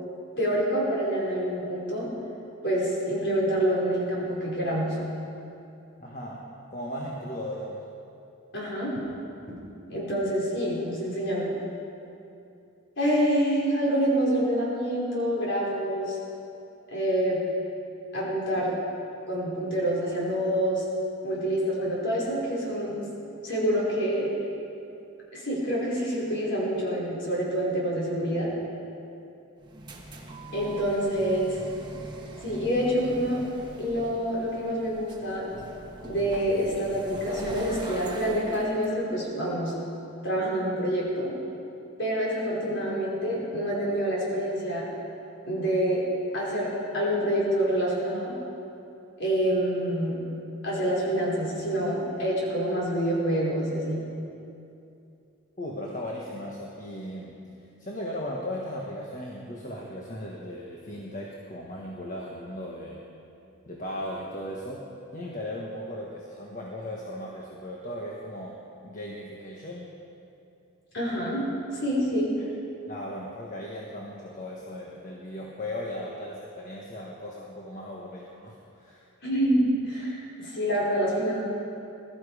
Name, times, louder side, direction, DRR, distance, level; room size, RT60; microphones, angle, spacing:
voice 1, 0.4-2.1 2.6-5.0 8.5-9.0 9.9-11.5 13.0-16.2 16.9-17.4 18.1-18.7 19.3-20.8 21.2-23.0 23.4-24.3 25.3-28.5 30.5-31.6 32.4-33.4 33.8-35.5 36.0-39.7 40.2-41.3 42.0-44.9 45.5-46.0 46.3-48.3 49.2-50.2 50.6-54.0 70.9-71.5 71.7-72.4 79.2-81.4, equal, 55° left, -5 dB, 5.1 m, -27 dB
voice 2, 6.0-7.8 55.6-57.4 57.8-63.0 63.7-64.9 65.1-69.9 72.4-72.5 72.9-79.0, left 1 dB, 35° left, -2 dB, 1.4 m, -37 dB
sound 1, 29.6-38.9, right 1 dB, 20° right, 1.4 m, -41 dB
21.5 x 13.5 x 5.0 m, 2.7 s
head